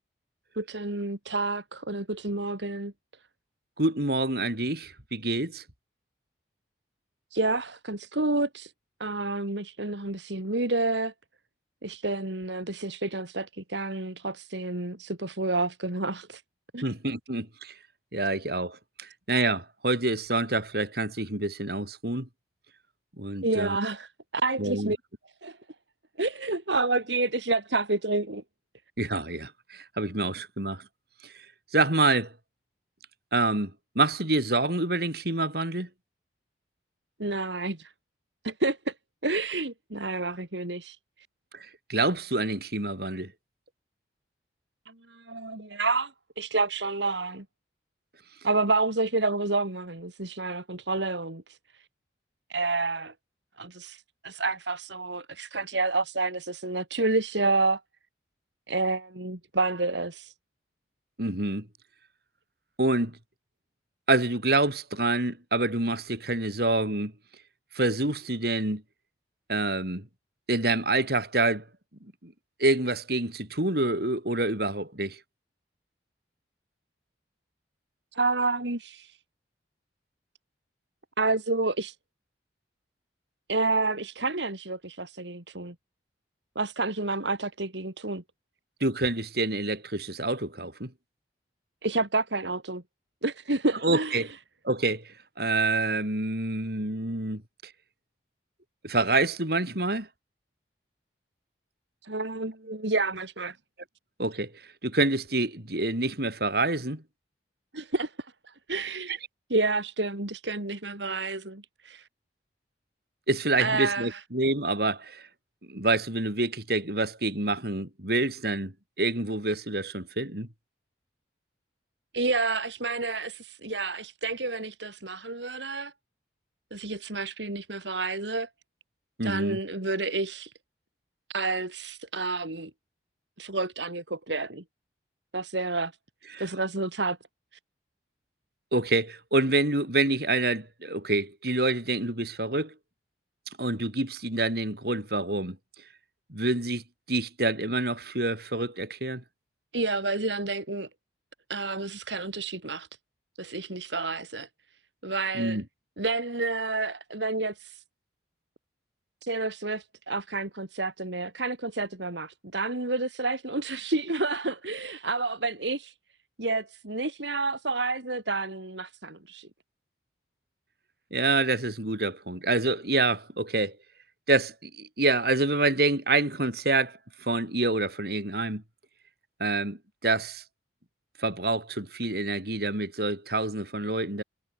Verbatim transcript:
Guten Tag oder guten Morgen. Guten Morgen an dich. Wie geht's? Ja, ganz gut. Ähm, ich bin noch ein bisschen müde. Ich bin ein bisschen später ins Bett gegangen, trotzdem super früh aufgewacht. Ja, ich auch. Na ja, heute ist Sonntag, vielleicht kannst du dich 'n bisschen ausruhen und, äh, Ja, eigentlich nicht, morgen aber geht. Ich werde Kaffee trinken. ja, ja, habe ich mir auch schon gemacht. Sag mal, ähm, machst du dir Sorgen über den Klimawandel? Nein. Nein, mache ich mir nicht. Glaubst du an den Klimawandel? Ähm, ja, ich glaube schon daran. Aber warum soll ich mir darüber Sorgen machen? Das ist nicht meine Kontrolle und Äh, und es ist einfach so, es könnte ja auch sein, dass es 'n natürlicher, ähm, Wandel ist. Mhm. Und also, du glaubst dran, aber du machst dir keine Sorgen. Versuchst du denn, ähm, in deinem Alltag da irgendwas gegen zu tun o oder überhaupt nicht? Ähm, also, ich äh, ich kann ja nicht wirklich was dagegen tun. Was kann ich in meinem Alltag dagegen tun? Du könntest dir 'n elektrisches Auto kaufen. Ich habe gar kein Auto. Okay, okay. Ähm, verreist du manchmal? Ähm, ja, manchmal. Okay. Du könntest die die nicht mehr verreisen? Ja, stimmt, ich könnte nicht mehr verreisen. Ist vielleicht 'n bisschen Äh, extrem, aber weißt du, wenn du wirklich da was gegen machen willst, dann irgendwo wirst du das schon finden. ja, ich meine, es ist ja, ich denke, wenn ich das machen würde, dass ich jetzt zum Beispiel nicht mehr verreise, Mhm. dann würde ich als, ähm, verrückt angeguckt werden. Das wäre das Resultat. Okay. Und wenn du wenn dich einer okay, die Leute denken, du bist verrückt und du gibst ihnen dann den Grund, warum. Würden sie dich dann immer noch für verrückt erklären? Ja, weil sie dann denken, ähm, dass es keinen Unterschied macht, dass ich nicht verreise. Weil Mhm. wenn, äh wenn jetzt Taylor Swift auf kein Konzerte mehr keine Konzerte mehr macht, dann würde es vielleicht 'n Unterschied machen. Aber wenn ich jetzt nicht mehr verreise, dann macht's keinen Unterschied. Ja, das ist 'n guter Punkt. Also, ja, okay. Das ja, also, wenn man denkt, ein Konzert von ihr oder von irgendeinem, ähm, das verbraucht schon viel Energie, damit so Tausende von Leuten da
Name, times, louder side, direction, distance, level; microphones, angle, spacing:
voice 1, 0.6-2.9 7.3-8.7 9.0-11.1 11.8-16.4 16.7-16.8 23.4-25.0 25.4-25.6 26.2-28.4 37.2-37.9 38.4-38.9 39.2-41.0 44.9-47.4 48.4-51.6 52.5-53.1 53.6-57.8 58.7-60.3 78.1-79.2 81.2-81.9 83.5-85.7 86.5-88.2 91.8-92.8 93.2-94.3 102.0-103.6 107.7-109.2 109.5-112.1 113.6-114.2 122.1-125.9 126.7-128.5 129.2-130.5 131.3-132.7 133.4-134.6 135.3-135.9 136.4-137.2 149.7-150.9 151.5-152.9 153.4-154.5 155.0-155.6 156.0-157.8 159.2-165.9 166.4-169.5, right 3 dB, 80° right, 3.1 m, -29 dB
voice 2, 3.8-5.6 16.8-17.7 18.1-22.3 23.2-23.8 24.6-24.9 29.0-30.8 31.2-31.3 31.7-32.3 33.3-35.9 41.5-43.3 61.2-61.7 62.8-63.2 64.1-67.1 67.7-68.8 69.5-70.1 70.5-71.6 72.2-72.3 72.6-75.2 88.8-90.9 93.8-94.3 94.6-97.7 98.8-100.1 102.7-102.8 104.2-104.5 104.8-107.0 109.1-109.2 113.3-115.2 115.7-120.5 129.2-129.6 136.3-136.5 138.7-142.7 143.6-145.6 146.3-146.8 147.1-149.2 155.3-155.6 171.1-173.7 174.3-178.6 179.4-180.4 181.2-184.2, right 2 dB, 60° right, 5.9 m, -27 dB
head